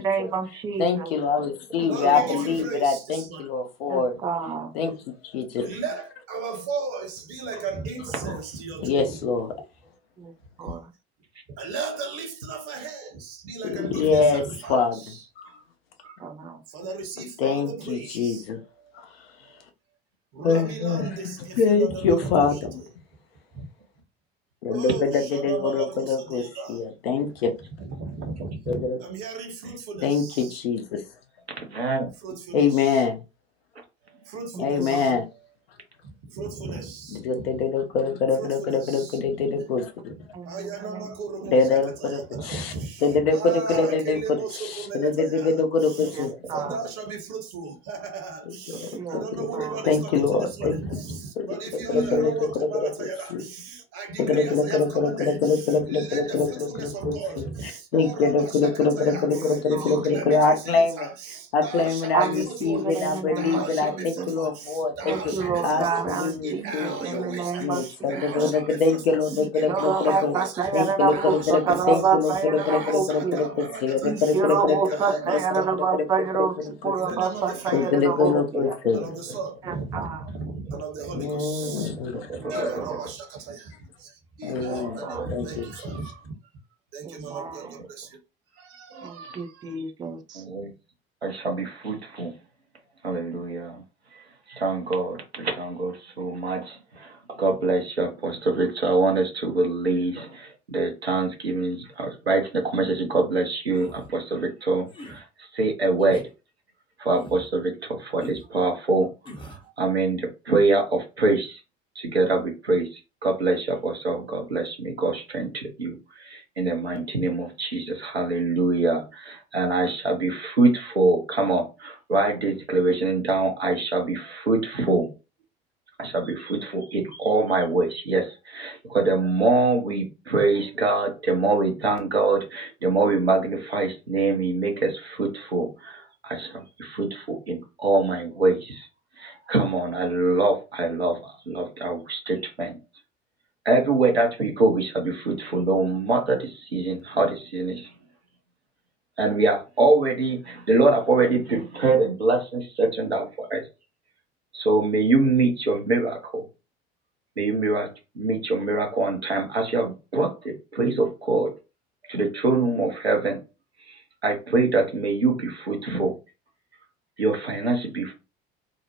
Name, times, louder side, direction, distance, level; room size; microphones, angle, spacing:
voice 1, 0.0-1.1 1.8-2.5 3.9-4.7 10.2-10.3 10.6-10.9 16.2-16.6 34.5-35.2 40.3-41.1 46.1-46.8 48.9-49.2 49.5-49.8 59.3-60.0 62.1-64.3 65.0-68.5 69.3-73.4 74.0-76.5 76.8-78.7 79.6-80.2 82.5-83.1 84.7-85.3 87.0-87.8 89.0-90.4, right 6 dB, 15° right, 0.3 m, -28 dB
voice 2, 0.8-4.2 4.7-5.7 8.8-9.5 13.6-14.4 14.7-15.0 15.4-15.5 17.4-18.6 18.9-19.1 20.4-21.1 21.5-22.7 24.6-26.4 26.7-27.5 28.7-29.0 30.0-31.0 32.5-33.2 34.6-35.2 37.2-40.1 41.5-42.7 43.0-46.3 48.5-48.6 48.8-49.5 49.8-50.8 51.4-51.5 51.9-52.7 53.3-53.4 54.2-57.4 57.9-61.1 61.5-65.3 65.6-67.2 67.6-70.3 70.7-74.8 75.3-76.0 76.3-76.4 76.8-76.9 77.7-79.1 81.2-82.3 82.5-82.7 84.4-85.0 85.3-85.7, left 4 dB, 70° left, 0.7 m, -24 dB
voice 3, 1.8-3.5 5.6-9.2 11.5-15.6 16.0-16.3 16.7-18.5 20.3-22.9 23.5-23.7 24.7-26.8 27.8-30.6 32.2-33.0 34.2-35.1 36.0-37.6 38.3-39.2 39.6-39.7 40.2-46.2 46.5-75.8 76.9-77.9 78.9-86.3 86.9-88.2 88.5-89.8, right 4 dB, 45° right, 0.8 m, -36 dB
voice 4, 31.6-32.1 51.8-52.3 82.1-82.9 84.6-85.3 88.9-89.0 90.3-90.7 91.2-92.3 93.0-93.8 94.1-106.2 107.0-111.6 112.0-125.1 126.0-138.9 139.2-142.8 143.6-147.9 149.2-153.7 154.5-156.4 157.4-157.9 158.1-161.5 162.1-163.4 163.9-166.1 167.2-168.1, right 3 dB, 90° right, 0.6 m, -24 dB
sound 1, 103.7-104.1 104.9-105.2 106.0-106.3 107.1-107.5 108.2-108.5 109.2-109.6, equal, 15° left, 0.6 m, -41 dB
2.6 x 2.0 x 2.8 m
figure-of-eight pair, 65°, 31 cm